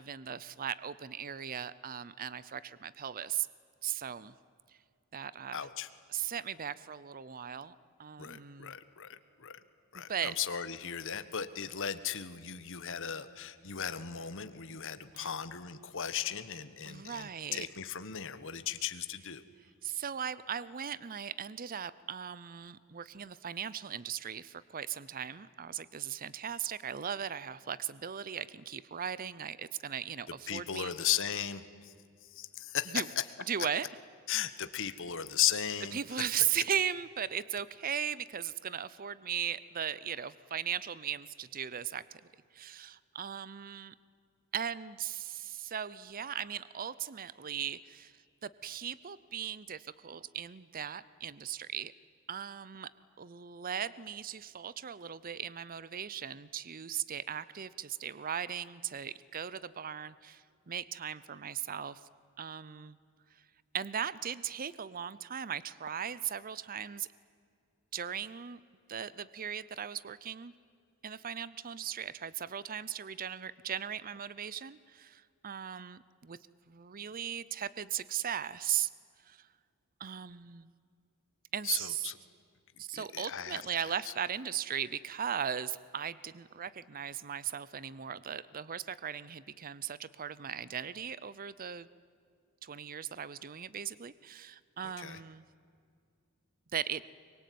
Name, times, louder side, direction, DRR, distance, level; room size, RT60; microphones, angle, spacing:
voice 1, 0.0-3.5 3.8-4.3 5.1-5.7 6.1-8.8 9.9-10.3 15.1-15.3 16.8-17.6 19.8-30.9 32.9-33.1 33.5-33.9 35.9-42.2 42.5-43.9 44.5-48.1 48.4-51.9 52.3-52.9 53.2-62.0 62.4-63.0 63.7-67.1 67.9-68.6 68.9-70.5 71.0-76.4 76.7-78.9 79.2-79.5 80.0-80.7 81.5-82.1 82.8-91.9 92.6-95.4 96.7-97.0, right 8 dB, 40° right, 18 dB, 0.6 m, -38 dB
voice 2, 5.5-5.9 8.2-9.6 9.9-19.4 30.5-31.9 32.3-33.0 34.3-36.0 81.6-82.2 82.9-84.0 94.8-95.2, left 9 dB, 60° left, 12 dB, 1.4 m, -36 dB
25.0 x 23.0 x 9.4 m, 2.3 s
head